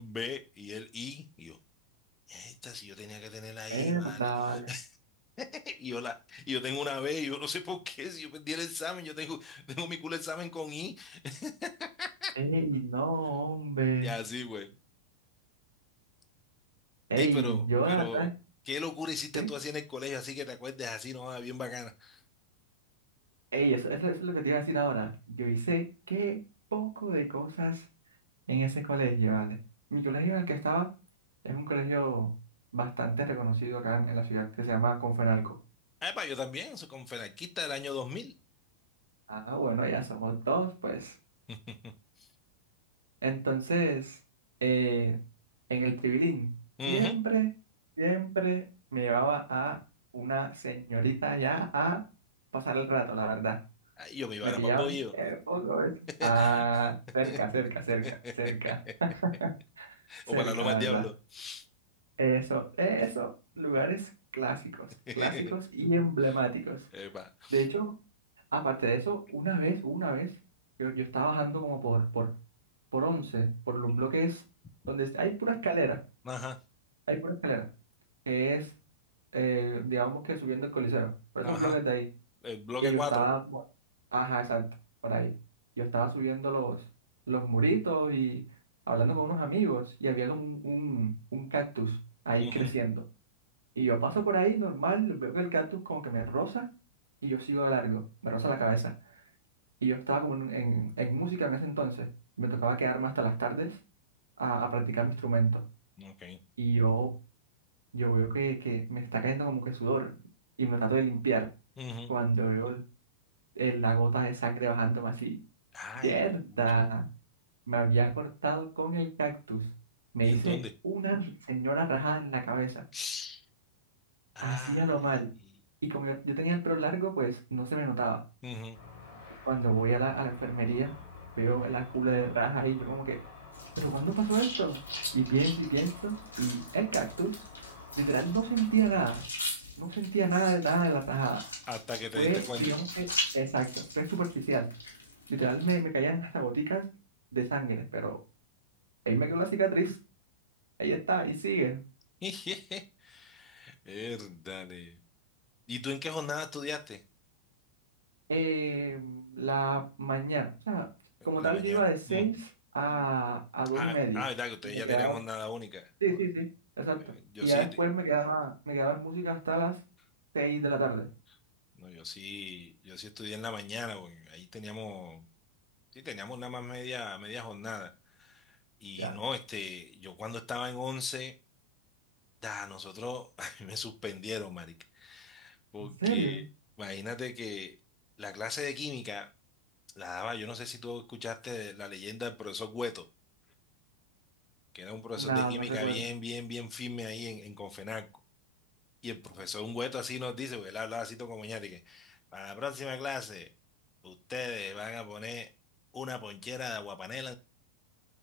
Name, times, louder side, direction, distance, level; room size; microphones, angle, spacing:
voice 1, 0.0-1.6 2.3-4.9 5.4-12.4 14.0-14.7 17.2-18.3 18.7-22.2 36.0-38.3 41.5-41.9 42.2-42.3 46.8-47.2 54.0-55.1 56.2-56.6 57.2-57.4 58.0-58.5 58.9-59.0 60.1-61.7 65.1-65.5 66.3-66.4 66.9-67.7 74.0-74.1 76.3-76.6 81.4-81.7 82.4-83.3 92.4-92.7 106.0-106.4 111.8-112.1 115.7-116.2 116.8-116.9 120.2-120.7 122.9-123.4 124.4-124.9 128.4-128.8 141.7-142.7 152.2-155.0 155.7-157.0 161.4-161.8 162.1-162.4 163.7-166.2 167.3-167.8 171.8-175.2 175.9-177.9 178.2-178.4 178.8-181.3 182.4-186.4 186.8-187.8 188.2-189.3 190.0-193.1 194.7-198.1 199.0-203.5 204.0-205.5 205.9-207.3, left 5 dB, 20° left, 0.3 m, -39 dB
voice 2, 3.7-4.7 12.4-14.1 17.1-18.3 19.3-19.5 23.5-26.4 26.7-27.8 28.5-29.6 29.9-30.9 31.4-32.3 32.7-35.6 39.3-41.1 43.2-44.2 44.6-45.2 45.7-46.5 46.9-47.5 48.0-48.6 48.9-49.8 50.1-52.0 52.5-53.6 54.4-55.9 56.2-58.1 58.4-59.9 60.3-61.0 62.2-63.3 63.6-64.9 65.2-66.8 67.5-67.9 68.5-70.3 70.8-72.3 72.9-74.4 74.9-76.0 77.1-77.7 78.3-78.7 79.3-82.0 82.8-83.6 84.1-84.7 85.0-85.3 85.8-86.8 87.3-88.4 88.9-92.0 92.3-93.0 93.8-96.7 97.2-98.9 99.8-102.1 102.4-103.8 104.4-105.6 106.6-107.1 107.9-110.1 110.6-111.5 112.1-112.8 113.6-115.4 116.0-117.0 117.7-119.7 120.1-120.6 120.8-122.8 124.4-125.3 125.8-128.2 129.5-130.9 131.4-133.2 133.8-134.8 135.1-137.4 138.0-139.2 139.8-141.4 142.2-143.1 143.3-144.7 145.3-146.9 147.3-148.2 149.1-150.0 150.8-151.8 158.3-160.9 161.2-162.5 162.7-164.2 164.6-165.1 166.0-166.5 166.8-167.0 167.4-169.8 170.3-171.1 179.0-179.1 185.8-186.4 195.2-196.0, right 4 dB, 75° right, 0.5 m, -29 dB
Car / Traffic noise roadway noise / Engine, 128.7-139.3, left 4 dB, 50° left, 1.0 m, -49 dB
sound 1, 133.5-145.8, left 1 dB, 80° left, 0.6 m, -40 dB
2.8 x 2.6 x 2.7 m
figure-of-eight pair, 90°, 0 cm